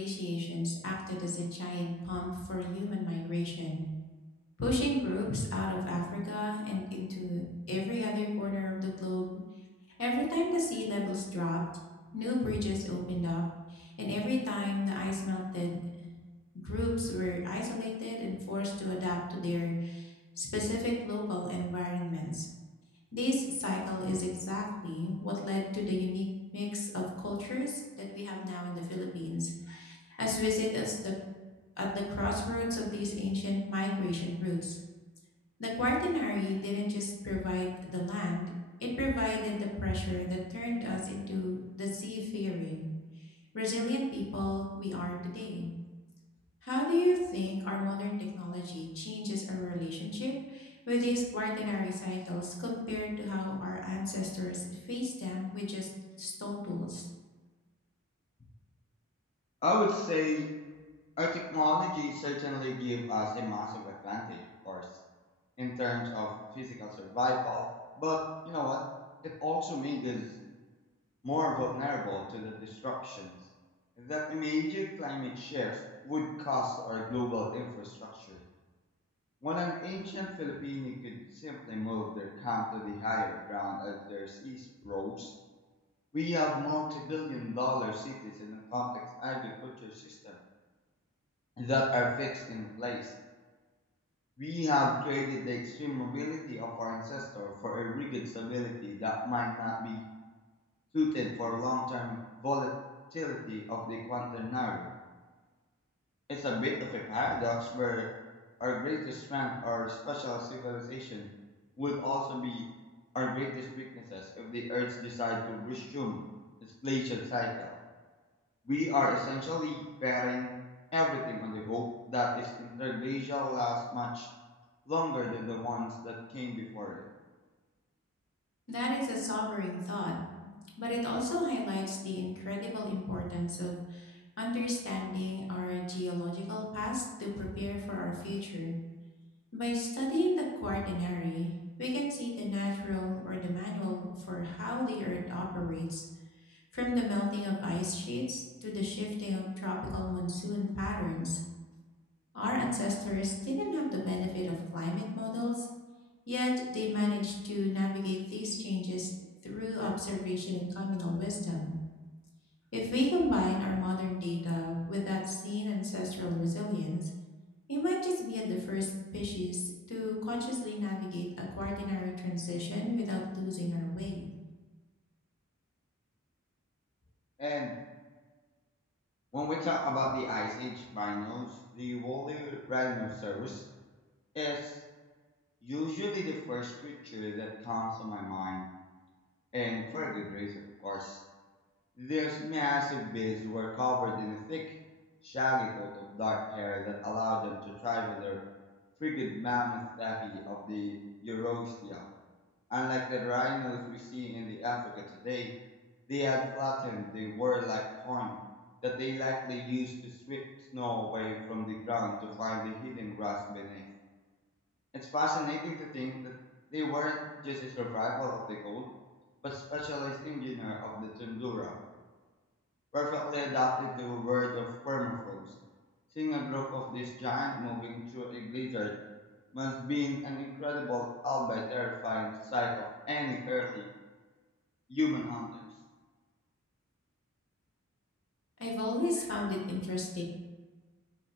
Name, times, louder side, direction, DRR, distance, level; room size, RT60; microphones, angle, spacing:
voice 1, 0.0-3.9 4.6-7.4 7.7-9.4 10.0-11.6 12.1-13.4 13.7-16.1 16.6-22.5 23.1-26.2 26.5-31.1 31.8-34.8 35.6-38.5 38.8-42.9 43.5-45.7 46.6-55.9 56.2-57.1 128.7-130.1 130.8-138.8 139.5-141.5 141.8-146.0 146.7-151.4 152.3-155.7 156.3-159.1 159.4-161.8 162.7-167.1 167.7-174.3 238.6-240.2, left 2 dB, 75° left, -1 dB, 0.9 m, -33 dB
voice 2, 59.6-60.5 61.2-64.9 65.6-66.3 66.5-67.7 68.0-68.2 68.5-68.8 69.4-70.3 71.2-73.4 74.0-78.4 79.4-85.3 86.1-90.4 91.6-93.1 94.4-100.0 100.9-102.2 102.4-102.7 103.1-104.9 106.3-108.1 108.6-111.3 111.8-112.6 113.1-116.2 116.8-117.8 118.7-120.5 120.9-124.3 124.9-127.0 177.4-177.7 179.3-181.5 181.7-183.6 184.3-184.8 185.6-188.7 189.5-190.5 190.8-191.2 192.0-194.6 195.2-198.4 199.0-201.0 201.2-202.0 202.7-204.8 205.2-205.5 206.1-208.4 208.8-210.4 210.7-213.8 215.1-216.3 216.7-217.2 217.4-218.8 219.4-221.7 222.9-225.5 226.2-228.9 229.5-233.8 234.9-235.6, left 2 dB, 25° left, -2 dB, 0.3 m, -34 dB
3.1 x 2.9 x 4.1 m, 1.3 s
head